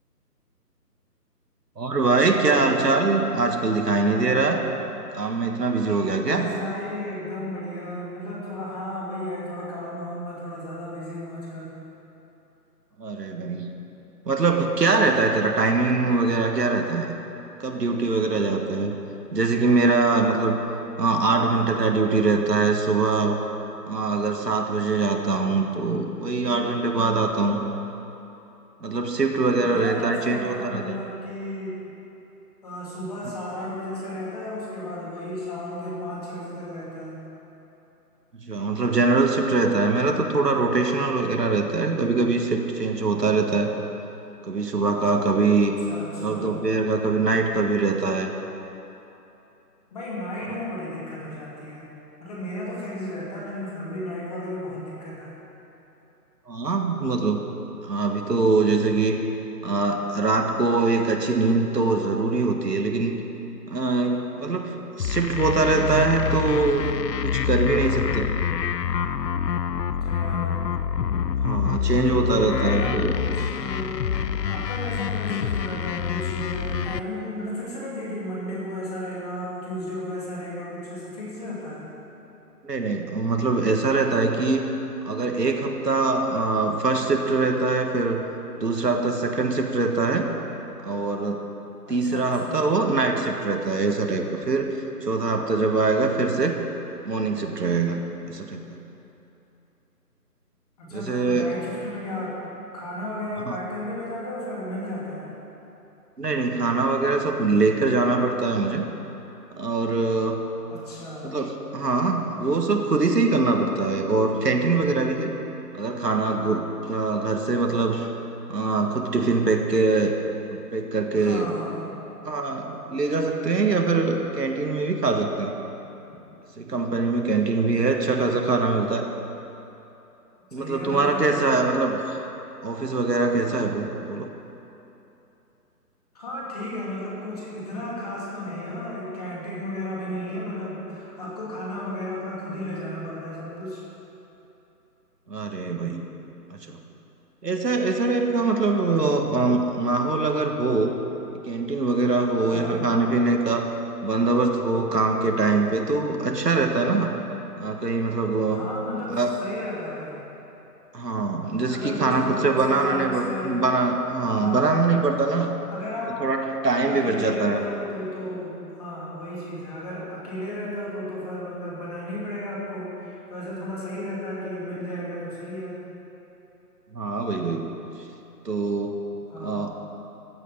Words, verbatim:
और भाई क्या हाल चाल। आजकल दिखाई नहीं दे रहा। काम में इतना बिजी हो गया क्या? बस भाई एकदम बढ़िया। मतलब थोड़ा, हाँ वही है, थोड़ा काम वाम में थोड़ा ज्यादा बिजी हूँ आजकल। अरे भाई, मतलब क्या रहता है तेरा टाइमिंग वगैरह, क्या रहता है? कब ड्यूटी वगैरह जाता है? जैसे कि मेरा मतलब अ, आठ घंटे का ड्यूटी रहता है सुबह। अ, अगर सात बजे जाता हूँ तो वही आठ घंटे बाद आता हूँ। मतलब शिफ्ट वगैरह बढ़िया। रहता है, कैसे चेंज होता रहता है। मतलब कि अ, सुबह सात आठ बजे से रहता है, उसके बाद वही शाम के पाँच छः बजे तक रहता है। अच्छा, मतलब जनरल शिफ्ट रहता है। मेरा तो थोड़ा रोटेशनल वगैरह रहता है, कभी कभी शिफ्ट चेंज होता रहता है। कभी सुबह का, कभी अच्छा अ, अच्छा। दोपहर का, कभी नाइट का भी रहता है। भाई नाइट में बड़ी दिक्कत हो जाती है। मतलब मेरा तो फिक्स रहता है लेकिन फिर भी नाइट वाले में बहुत दिक्कत है। हाँ, मतलब हाँ, अभी तो जैसे कि आ, रात को एक अच्छी नींद तो जरूरी होती है, लेकिन आ, मतलब शिफ्ट होता रहता है तो कुछ कर भी नहीं सकते। सही बात है। हाँ, चेंज होता तो रहता है तो। भाई अ, आपका कैसा मतलब शिफ्ट रहता है कुछ टाइमिंग मतलब फिक्स रहती है कि मंडे को ऐसा रहेगा, ट्यूसडे को ऐसा रहेगा, कुछ ऐसा फिक्स रहता है? नहीं नहीं, मतलब ऐसा रहता है कि अगर एक हफ्ता फर्स्ट शिफ्ट रहता है, फिर दूसरा हफ्ता सेकंड शिफ्ट रहता है, और अच्छा तीसरा अच्छा। हफ्ता वो नाइट शिफ्ट रहता है, ऐसा टाइप का। फिर चौथा हफ्ता जब आएगा फिर से मॉर्निंग शिफ्ट रहेगा, ऐसा टाइप का। अच्छा तो जैसे नाइट शिफ्ट में क्या खाना वगैरह हाँ, पैक करके ले जाते हो फिर नहीं जाते हो? नहीं नहीं, खाना वगैरह सब लेकर जाना पड़ता है मुझे। और अ, अच्छा। मतलब हाँ, वो सब खुद ही से ही करना पड़ता है, और कैंटीन वगैरह भी है। अगर खाना घु- अ, घर से मतलब अ, खुद टिफिन पैक के पैक करके हाँ हाँ। हाँ ले जा सकते हैं, या फिर कैंटीन में भी खा सकते हैं। जैसे कंपनी में कैंटीन भी है, अच्छा खासा खाना मिलता है। सही मतलब है तुम्हारा भाई। कैसा है, मतलब ऑफिस वगैरह कैसा है, वो बोलो। हाँ ठीक है, मतलब कुछ इतना खास तो नहीं है, कैंटीन वगैरह भी नहीं है, मतलब आपको खाना वगैरह अपना खुद ही ले जाना पड़ता है सब कुछ। अरे भाई, अच्छा। ऐसा ऐसा टाइप का मतलब अ, अ, माहौल अगर हो, कैंटीन वगैरह हो, या फिर हाँ खाने पीने का बंदोबस्त हो काम के टाइम पे, तो अच्छा रहता है ना। अ, कहीं मतलब हाँ मतलब अ, सही रहता है भाई। हाँ, जैसे कि अगर कुछ खाना खुद से मतलब ऐसा बनाना नहीं पड़ जैसे, बना हाँ, हाँ बनाना नहीं पड़ता ना, अगर तो आप थोड़ा टाइम भी बच अकेले जाता है। रहते हो तो तो हाँ वही चीज़ है, अगर अकेले रहते हो तो तो फिर मतलब बनाना ही पड़ेगा आपको। तो ऐसे थोड़ा सही रहता है कि मिल जाएगा तो सही है। हाँ, वही वही। तो हाँ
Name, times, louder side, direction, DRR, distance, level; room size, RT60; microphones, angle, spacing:
voice 1, 1.8-4.6 5.1-6.5 13.0-13.7 14.2-17.0 17.6-19.0 19.3-20.6 21.0-23.4 23.9-27.6 28.8-30.9 38.4-43.7 44.4-45.7 46.2-48.3 56.5-57.4 57.8-59.2 59.6-63.1 63.7-66.9 67.2-68.3 71.4-73.1 82.6-84.7 85.0-88.2 88.6-90.3 90.8-91.5 91.9-94.7 95.0-96.6 97.0-98.0 98.3-98.8 100.9-101.5 103.5-103.6 106.2-108.8 109.5-110.4 111.2-115.3 115.7-118.1 118.5-120.2 120.5-121.5 122.2-125.5 126.6-129.1 130.5-132.2 132.6-134.3 145.3-146.0 146.5-146.8 147.4-150.9 151.5-153.7 154.0-157.1 157.6-158.6 159.1-159.4 160.9-165.5 166.2-167.6 176.9-177.7 178.4-179.0 179.4-179.7, right 3 dB, 80° right, 3 dB, 1.7 m, -23 dB
voice 2, 6.1-11.7 29.7-31.8 32.6-37.2 45.6-46.7 49.9-51.9 52.2-55.4 70.0-70.6 72.5-81.9 92.0-92.8 100.8-102.4 102.7-105.3 110.7-111.5 121.1-122.0 130.6-131.5 136.1-143.8 152.4-152.8 158.4-160.2 161.7-163.7 164.3-164.8 165.7-166.2 166.9-175.8 179.3-179.7, left 1 dB, 25° left, -5 dB, 2.4 m, -34 dB
sound 1, 65.0-77.0, left 7 dB, 80° left, 0.6 m, -26 dB
15.0 x 6.4 x 9.5 m, 3.0 s
figure-of-eight pair, 160°, 48 cm